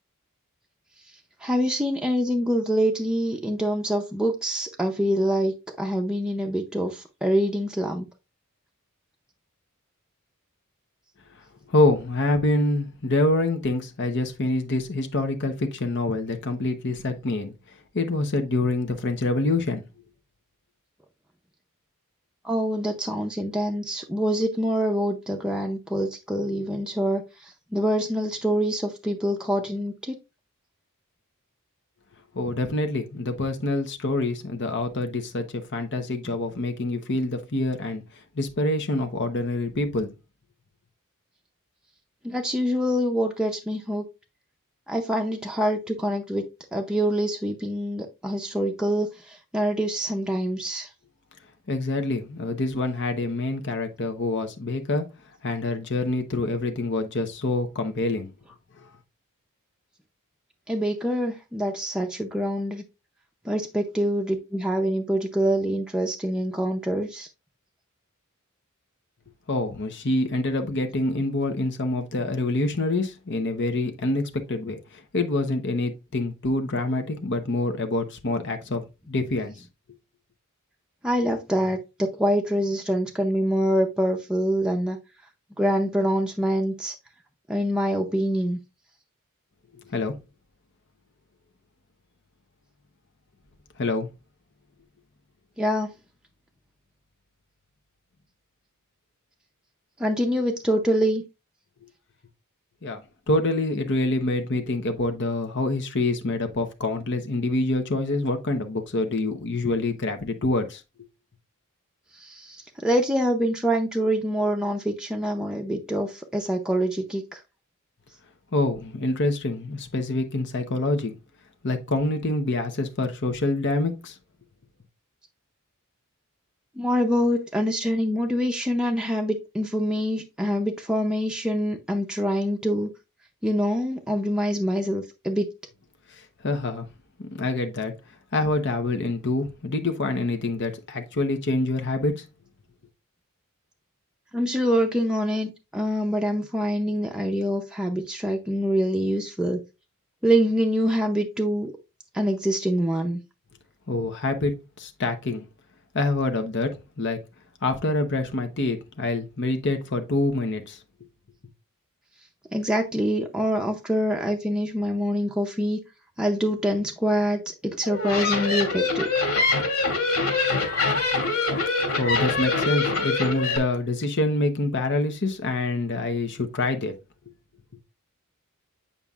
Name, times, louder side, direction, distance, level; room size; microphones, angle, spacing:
voice 1, 1.4-5.5 5.8-8.0 22.4-27.2 27.7-30.1 42.2-44.0 44.9-46.4 46.7-49.1 49.5-50.9 60.7-62.8 63.5-67.3 81.0-85.0 85.6-87.0 87.5-88.6 95.6-95.9 100.0-101.2 112.2-117.4 126.8-132.9 133.4-135.5 144.3-149.6 150.2-151.7 152.1-153.2 162.5-165.8 166.2-169.1, equal, 5° right, 0.6 m, -25 dB
voice 2, 11.7-17.5 17.9-19.8 32.3-38.0 38.4-40.1 51.7-55.0 55.4-58.3 69.5-74.2 74.5-74.8 75.1-78.8 79.1-79.5 89.9-90.1 93.8-94.1 102.8-110.8 118.5-121.1 121.6-124.1 136.4-136.9 137.2-137.9 138.3-142.2 153.9-154.5 154.8-155.4 155.9-157.2 157.6-160.8 172.0-176.9, left 2 dB, 55° left, 1.0 m, -26 dB
sound 1, 167.8-173.6, left 3 dB, 80° left, 2.4 m, -24 dB
8.7 x 5.4 x 2.4 m
head